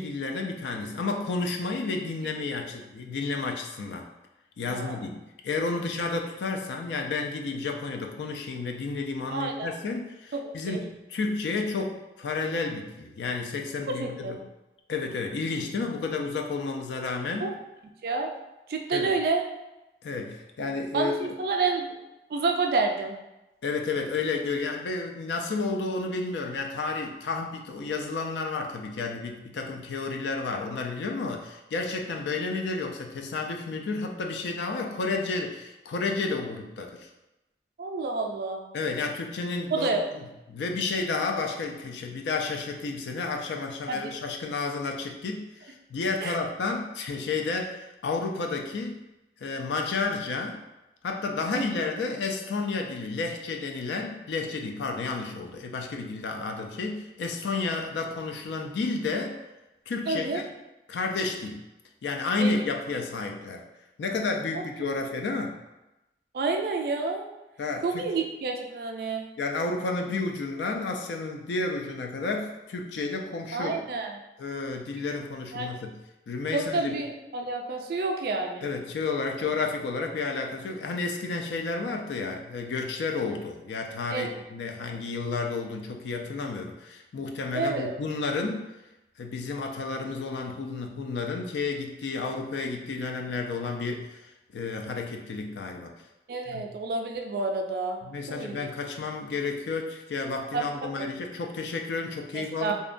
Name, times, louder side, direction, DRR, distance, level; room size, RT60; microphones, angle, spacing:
voice 1, 0.0-4.1 4.6-14.2 14.9-17.5 18.9-19.1 20.0-21.3 23.6-37.1 38.7-40.2 40.5-49.0 49.4-50.6 51.0-59.4 59.9-60.4 60.9-61.7 62.0-63.6 64.0-65.6 67.6-68.0 69.4-73.8 74.4-76.0 76.3-76.9 78.6-88.7 89.2-95.9 96.5-96.6 98.0-102.7, left 3 dB, 75° left, 3 dB, 0.3 m, -31 dB
voice 2, 4.7-5.0 9.3-9.7 10.3-10.8 13.8-14.4 17.4-17.5 18.0-18.3 18.7-19.4 20.9-21.9 22.3-23.2 37.8-38.6 39.7-40.0 43.9-44.1 46.2-46.3 51.5-51.8 60.1-60.4 62.4-62.6 64.5-64.7 66.3-67.2 67.8-69.3 73.5-74.2 75.5-75.7 76.5-78.7 84.1-84.3 87.5-88.0 96.3-98.0 98.3-98.7 100.5-100.6 101.0-101.1 102.3-102.7, right 3 dB, 55° right, 3 dB, 0.3 m, -29 dB
2.7 x 2.2 x 2.4 m, 0.97 s
head